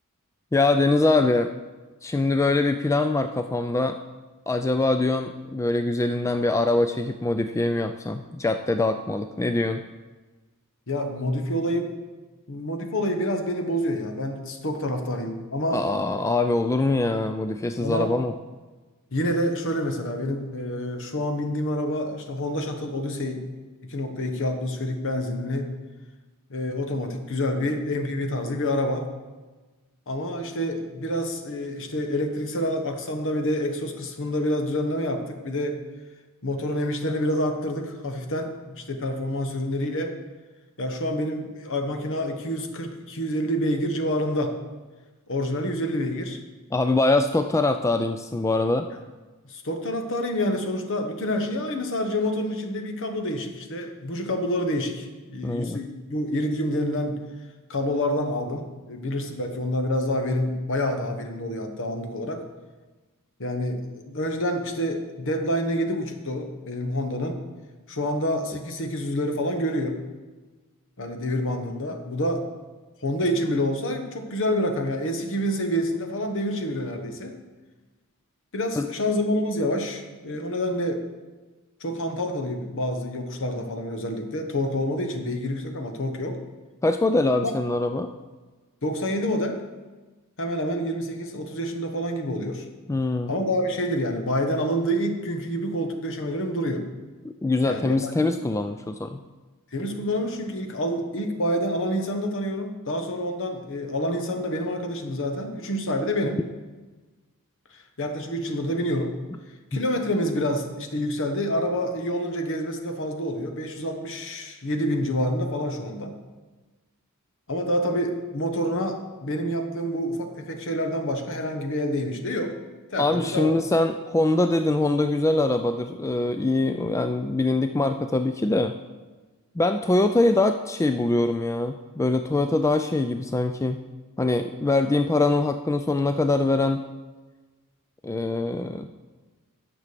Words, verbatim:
Ya Deniz abi, şimdi böyle bir plan var kafamda. Acaba diyorum böyle güzelinden bir araba çekip modifiye mi yapsam? Caddede akmalık. Ne diyorsun? Ya modifiye olayı modifiye olayı biraz beni bozuyor ya. Ben stok taraftarıyım. Ama Aa, abi olur mu ya? Modifiyesiz araba ama mı? yine de şöyle mesela benim e, şu an bindiğim araba işte Honda Shuttle Odyssey iki nokta iki atmosferik benzinli e, otomatik güzel bir M P V tarzı bir araba. Ama işte biraz e, işte elektriksel aksamda bir de egzoz kısmında biraz düzenleme yaptık. Bir de motorun emişlerini biraz arttırdık hafiften işte performans ürünleriyle. Ya şu an benim makina iki yüz kırk iki yüz elli beygir civarında. Orijinali yüz elli beygir. Abi bayağı stok taraftarıymışsın bu arada. Ya, stok taraftarıyım yani sonuçta bütün her şey aynı, sadece motorun içinde bir kablo değişik, işte buji kabloları değişik. Hı. Bu iridium denilen kablolardan aldım. Bilirsin belki, onlar biraz daha verim, bayağı daha verimli oluyor hatta anlık olarak. Yani önceden işte deadline'da yedi buçuktu benim Honda'nın. Şu anda sekiz sekiz yüzleri falan görüyor. Yani devir bandında. Bu da Honda için bile olsa çok güzel bir rakam ya. S iki bin seviyesinde falan devir çeviriyor neredeyse. Biraz şanzımanımız yavaş. E, o nedenle çok hantal kalıyor bazı yokuşlarda falan özellikle. Tork olmadığı için beygir yüksek ama tork yok. Kaç model abi senin Ama araba? doksan yedi model, hemen hemen yirmi sekiz otuz yaşında falan gibi oluyor. Ama Hmm. daha bir şeydir yani. Bayiden alındığı ilk günkü gibi koltuk döşemelerim duruyor. Güzel, Yani temiz temiz kullanmış o zaman. temiz kullanılmış, çünkü ilk al, ilk bayiden alan insanı da tanıyorum. Daha sonra ondan e, alan insan da benim arkadaşım zaten. Üçüncü sahibi de benim. Yaklaşık üç yıldır da biniyorum. Kilometremiz biraz işte yükseldi. Araba iyi olunca gezmesi de fazla oluyor. beş yüz altmış yedi bin civarında falan şu anda. Ama daha tabii motoruna benim yaptığım bu ufak tefek şeylerden başka herhangi bir el değmiş de yok. Abi Tertemiz şimdi araba. sen Honda dedin. Honda güzel arabadır. Ee, iyi yani bilindik marka tabii ki de. Ben Toyota'yı daha şey buluyorum ya. Böyle Toyota daha şey gibi sanki. Hani verdiğin paranın hakkını sonuna kadar veren, e,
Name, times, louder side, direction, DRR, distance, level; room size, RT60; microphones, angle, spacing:
voice 1, 0.5-1.5 2.0-4.0 4.5-9.8 15.7-18.3 46.7-48.9 55.4-55.8 78.8-78.9 86.8-88.1 92.9-93.3 97.4-99.2 109.7-109.8 123.0-128.7 129.6-133.8 134.2-136.8 138.0-138.9, left 2 dB, 15° left, 7 dB, 0.3 m, -23 dB
voice 2, 10.9-11.9 12.5-15.8 17.8-18.1 19.1-23.4 23.8-25.7 26.5-29.1 30.1-35.8 36.4-40.2 40.8-44.6 45.3-46.4 49.4-57.2 57.7-62.4 63.4-67.4 67.9-70.0 71.0-72.4 73.0-77.3 78.5-81.0 81.8-86.4 87.4-87.5 88.8-89.6 90.4-92.7 93.3-96.9 97.6-98.1 99.7-106.4 107.7-109.2 109.7-116.2 117.5-122.6 122.9-123.5, equal, 60° left, 5 dB, 1.2 m, -27 dB
9.8 x 6.1 x 6.7 m, 1.3 s
head